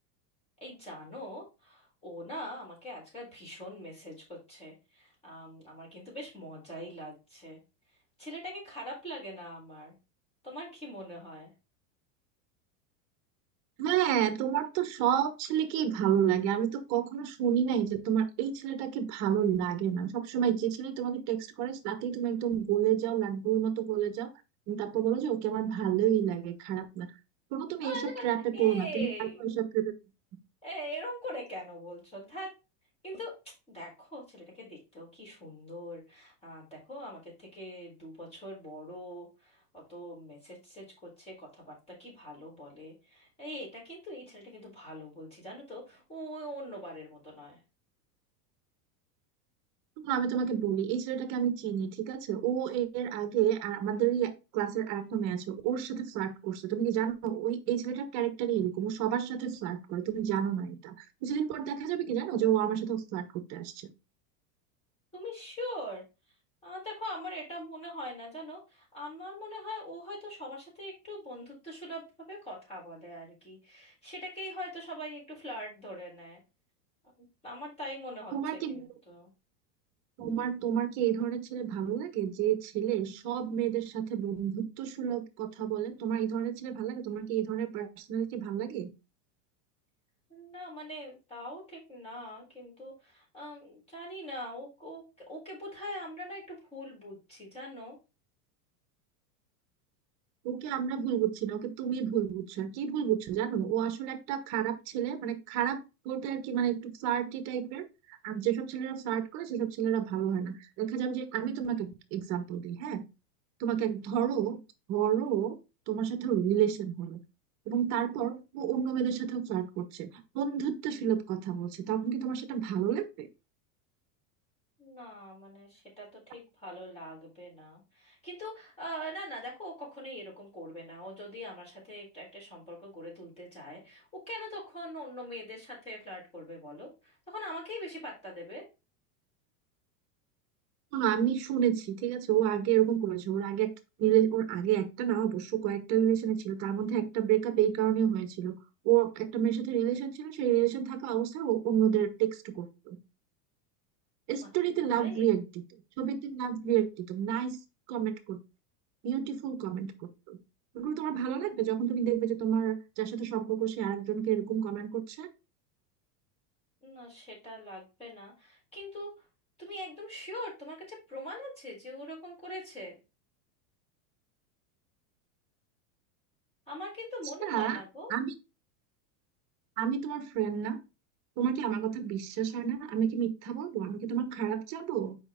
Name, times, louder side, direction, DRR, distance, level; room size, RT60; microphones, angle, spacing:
voice 1, 0.6-7.6 8.2-10.0 10.4-11.5 27.8-29.4 30.6-32.5 33.0-33.4 33.7-47.6 65.1-66.0 66.6-72.0 72.3-76.4 77.4-79.3 90.3-98.0 124.8-138.7 154.3-154.5 154.9-155.3 166.8-169.2 169.6-173.0 176.7-178.1, equal, 15° left, -3 dB, 4.1 m, -43 dB
voice 2, 13.8-24.3 24.7-27.1 27.5-29.9 50.0-60.9 61.2-63.7 78.3-78.9 80.2-88.9 100.4-107.9 108.2-113.0 113.6-114.6 114.9-115.6 115.9-117.2 117.7-123.3 140.9-143.7 144.0-148.5 148.8-153.0 154.3-155.4 156.0-157.6 157.9-158.4 159.0-160.4 160.7-165.3 177.4-177.8 178.1-178.3 179.8-180.8 181.4-185.2, right 10 dB, 35° right, 10 dB, 1.2 m, -30 dB
6.2 x 5.4 x 3.7 m, 0.28 s
supercardioid pair, 160°, 47 cm